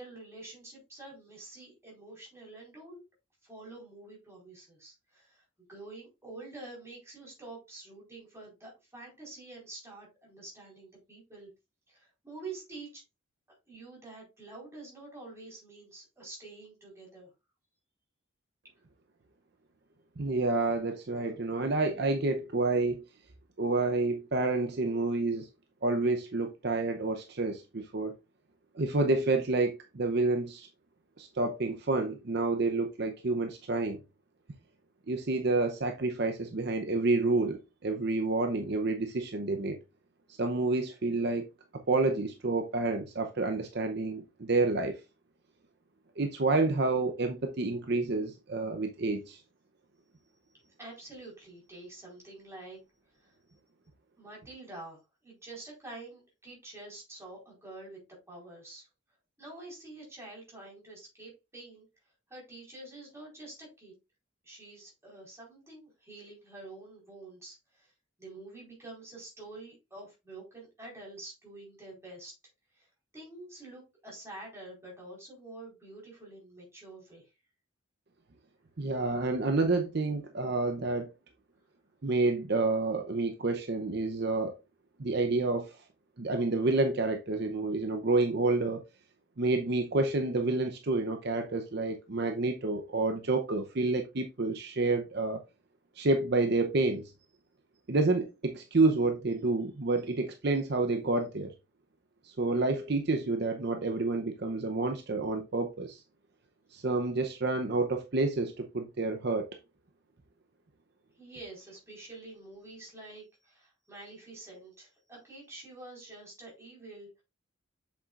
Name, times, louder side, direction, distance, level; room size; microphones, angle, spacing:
voice 1, 0.0-3.0 3.4-5.4 5.7-11.5 11.9-13.0 13.5-17.3 50.8-52.8 53.1-53.3 54.2-58.0 58.3-58.9 59.4-61.9 62.3-63.9 64.4-67.9 68.2-72.3 72.7-72.9 73.1-77.3 111.2-117.2, right 2 dB, 15° right, 4.5 m, -47 dB
voice 2, 20.2-23.0 23.6-25.5 25.8-28.2 28.7-30.7 31.2-34.0 35.1-39.8 40.3-41.5 41.9-45.0 46.2-49.4 78.8-81.1 82.0-84.5 85.0-85.8 86.2-88.8 89.4-95.4 96.0-97.1 97.9-101.5 102.2-106.0 106.7-109.5, right 3 dB, 55° right, 0.7 m, -29 dB
7.6 x 7.0 x 2.5 m
head